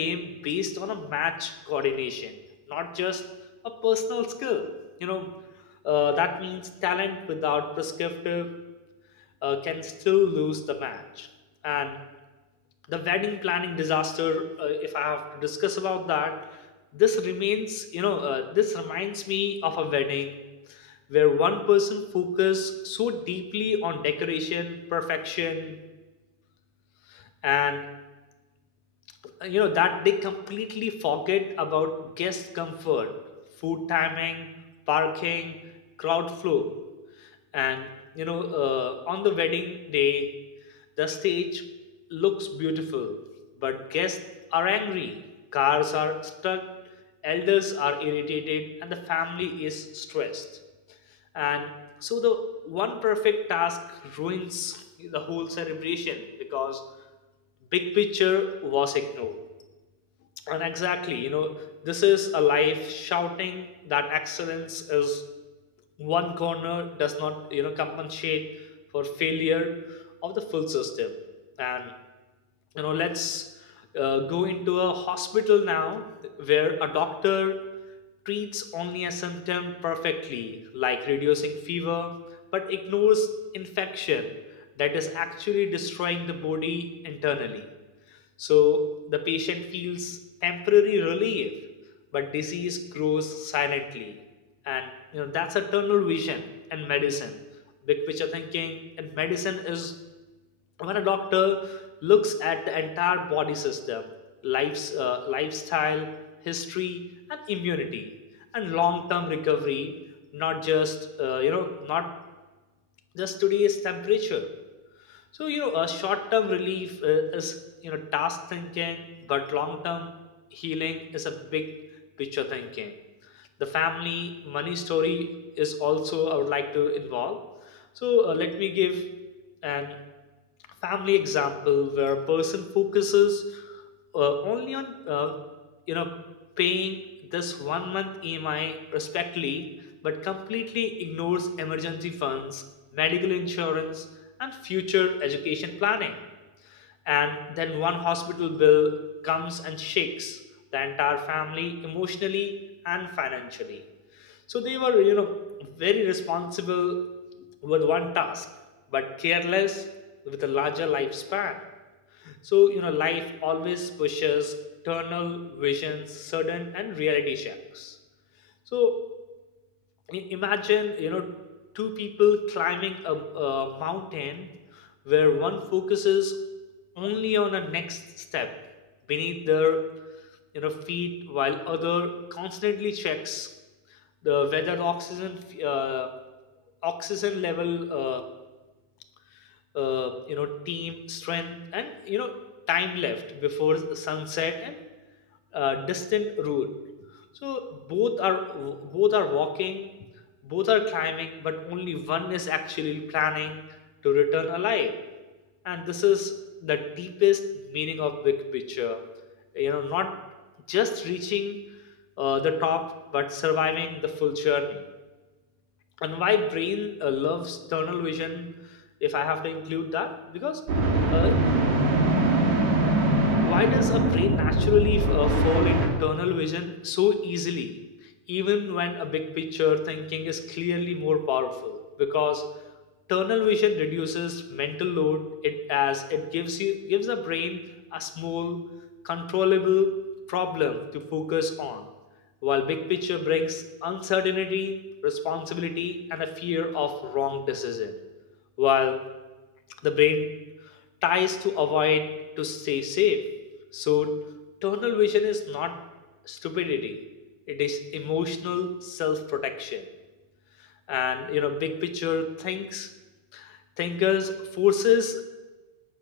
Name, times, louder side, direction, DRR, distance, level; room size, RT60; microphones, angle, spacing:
voice 1, 0.0-2.4 2.7-3.2 3.6-4.7 5.0-5.3 5.8-8.5 9.4-11.3 11.6-12.0 12.9-16.4 16.9-20.4 20.7-25.8 27.1-27.9 29.4-33.1 33.6-34.5 34.9-35.6 36.0-36.7 37.2-37.9 38.2-40.3 41.0-41.6 42.1-43.2 43.6-44.2 44.5-45.2 45.5-46.7 47.2-50.4 51.3-51.7 52.0-56.8 57.7-59.4 60.5-61.5 61.8-65.2 66.0-68.5 68.9-71.1 71.6-71.9 72.8-73.5 73.9-76.0 76.4-77.6 78.3-82.2 82.5-84.3 84.8-87.6 88.4-91.5 92.1-94.2 94.7-97.4 97.9-99.9 100.8-104.1 104.4-106.1 106.5-107.0 107.3-108.1 108.5-109.9 110.3-112.1 113.2-114.5 115.1-117.6 117.8-120.1 120.5-121.7 122.2-123.0 123.6-125.3 125.6-127.4 127.7-129.0 129.6-130.0 130.8-133.8 134.1-135.4 135.9-136.1 136.6-137.0 137.3-139.7 140.0-142.6 142.9-144.1 144.4-146.2 147.1-149.0 149.2-150.4 150.7-152.5 152.9-153.8 154.2-155.3 155.6-157.0 157.6-158.5 158.9-159.8 160.3-161.6 162.2-164.5 164.9-168.0 168.7-169.0 170.1-171.3 171.8-174.5 174.7-176.4 177.0-178.5 179.1-179.9 180.5-183.5 184.2-186.1 186.8-188.3 189.8-192.3 192.7-194.8 195.5-196.7 197.4-199.9 200.4-203.6 204.0-205.0 205.7-206.3 206.6-207.4 207.7-209.0 209.5-210.1 210.7-211.6 212.2-214.8 216.0-218.5 219.0-220.6 221.1-221.4 223.4-227.8 228.3-232.4 233.1-237.6 237.9-238.6 239.1-239.9 240.3-241.8 242.4-247.9 248.6-249.0 249.8-250.3 251.0-252.1 252.4-253.2 253.7-254.1 254.6-255.8 256.3-257.0 257.5-259.9 260.9-262.9 263.3-265.2, left 8 dB, 75° left, 9 dB, 2.5 m, -26 dB
sound 1, 220.7-225.9, right 1 dB, 60° right, 3.8 m, -22 dB
18.5 x 10.0 x 6.1 m, 1.2 s
omnidirectional pair, 3.9 m